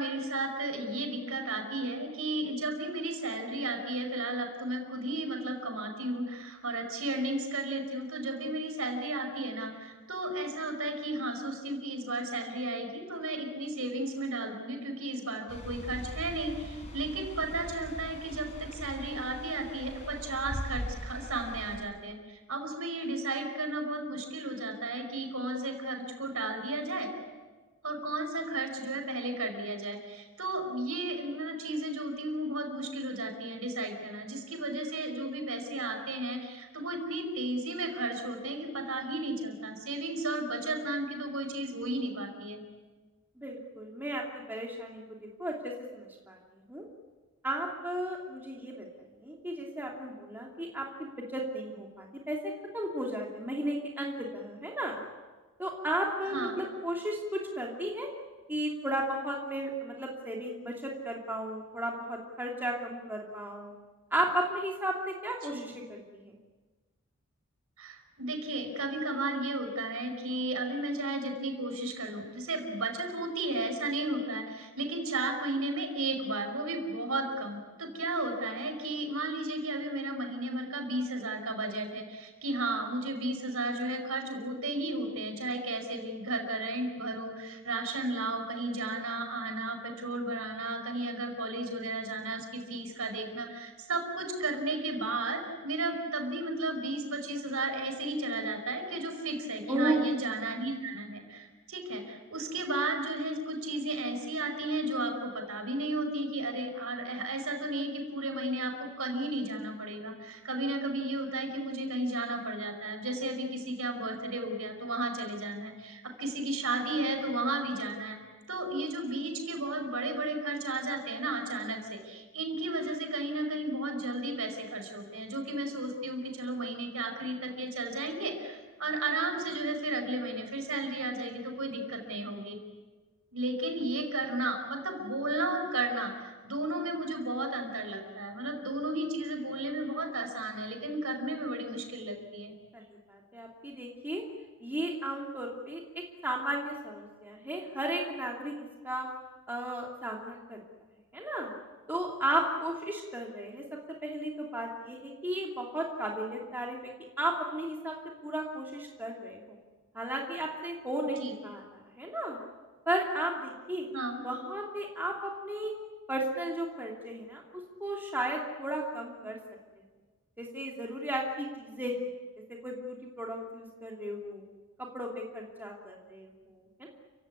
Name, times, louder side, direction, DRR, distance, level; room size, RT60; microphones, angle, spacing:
voice 1, 0.0-27.1 27.8-42.6 56.3-56.6 65.5-65.8 67.8-118.2 118.5-132.6 133.3-142.5 161.2-161.3 163.9-164.2, right 2 dB, 75° right, 4 dB, 5.3 m, -34 dB
sound 1, 15.5-21.8, equal, 30° left, 4.7 m, -41 dB
voice 2, 43.4-46.4 46.7-46.9 47.4-48.9 49.2-55.0 55.6-58.1 58.5-63.7 64.1-66.3 99.7-100.0 142.7-142.8 143.1-144.2 144.6-149.1 149.5-150.6 151.1-151.5 151.9-156.9 157.2-159.6 159.9-161.6 161.9-162.4 162.9-163.9 164.2-165.7 166.1-169.4 170.4-172.1 172.5-174.4 174.8-176.3 176.8-176.9, right 1 dB, 10° right, -1 dB, 2.8 m, -34 dB
29.5 x 17.0 x 9.8 m, 1.3 s
head